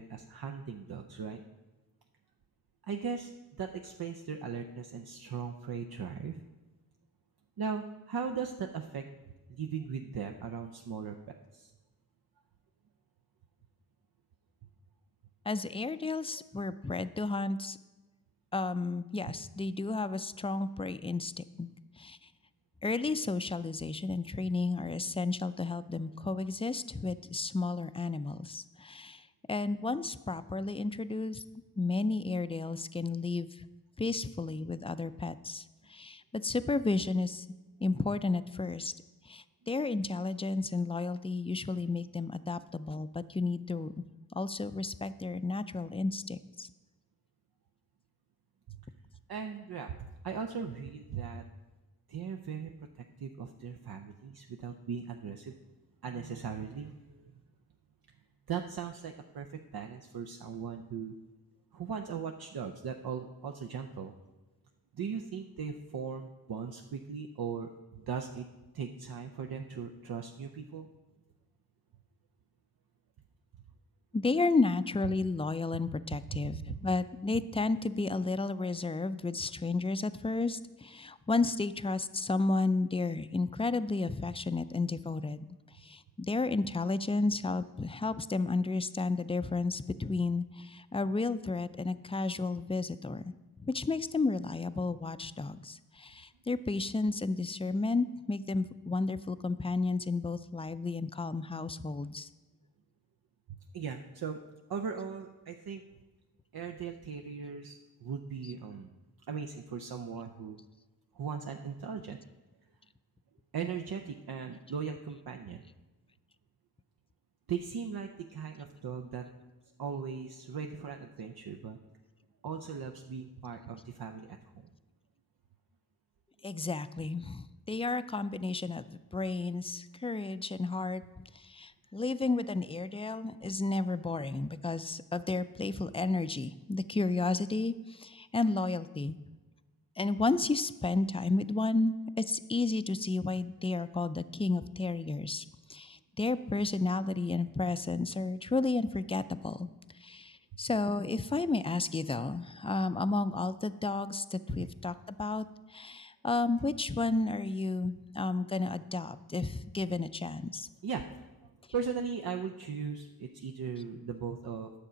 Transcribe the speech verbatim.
as hunting dogs, right? I guess that explains their alertness and strong prey drive. Now, how does that affect living with them around smaller pets? As Airedales were bred to hunt, um, yes, they do have a strong prey instinct. Early socialization and training are essential to help them coexist with smaller animals. And once properly introduced, many Airedales can live peacefully with other pets. But supervision is important at first. Their intelligence and loyalty usually make them adaptable, but you need to also respect their natural instincts. And yeah, I also read that they're very protective of their families without being aggressive unnecessarily. That sounds like a perfect balance for someone who who wants a watchdog that al- also gentle. Do you think they form bonds quickly, or does it take time for them to trust new people? They are naturally loyal and protective, but they tend to be a little reserved with strangers at first. Once they trust someone, they're incredibly affectionate and devoted. Their intelligence help, helps them understand the difference between a real threat and a casual visitor, which makes them reliable watchdogs. Their patience and discernment make them wonderful companions in both lively and calm households. Yeah. So overall, I think Airedale Terriers would be um amazing for someone who who wants an intelligent, energetic, and loyal companion. They seem like the kind of dog that's always ready for an adventure, but also loves being part of the family at home. Exactly. They are a combination of brains, courage, and heart. Living with an Airedale is never boring because of their playful energy, the curiosity, and loyalty. And once you spend time with one, it's easy to see why they are called the king of terriers. Their personality and presence are truly unforgettable. So, if I may ask you though, um, among all the dogs that we've talked about, um, which one are you um, gonna adopt if given a chance? Yeah. Personally, I would choose it's either the both of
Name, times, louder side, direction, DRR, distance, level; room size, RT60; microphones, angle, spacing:
voice 1, 0.0-1.4 2.9-3.3 3.6-6.4 7.6-9.0 9.5-11.2 11.5-11.7 48.7-48.9 49.3-51.4 52.1-52.7 53.2-55.6 56.0-57.3 58.5-61.2 61.7-64.1 64.9-68.5 68.7-70.9 76.3-76.8 103.5-104.4 104.7-105.8 106.5-108.9 109.3-110.6 111.1-112.2 113.5-115.6 117.5-119.3 119.8-121.8 122.4-124.7 154.6-154.7 160.8-161.0 161.4-164.7, right 6 dB, 80° right, 5 dB, 0.6 m, -38 dB
voice 2, 15.5-17.8 18.5-21.7 22.0-22.2 22.8-31.4 31.8-33.6 34.0-37.5 37.8-38.9 39.2-43.9 44.3-46.7 74.1-85.5 85.8-93.3 93.6-102.3 108.4-108.5 126.4-128.9 129.1-131.0 131.3-139.2 140.0-145.4 145.7-149.7 150.0-160.7, left 3 dB, 15° left, 14 dB, 0.4 m, -32 dB
10.0 x 6.8 x 5.0 m, 1.2 s
cardioid pair, 45°, 36 cm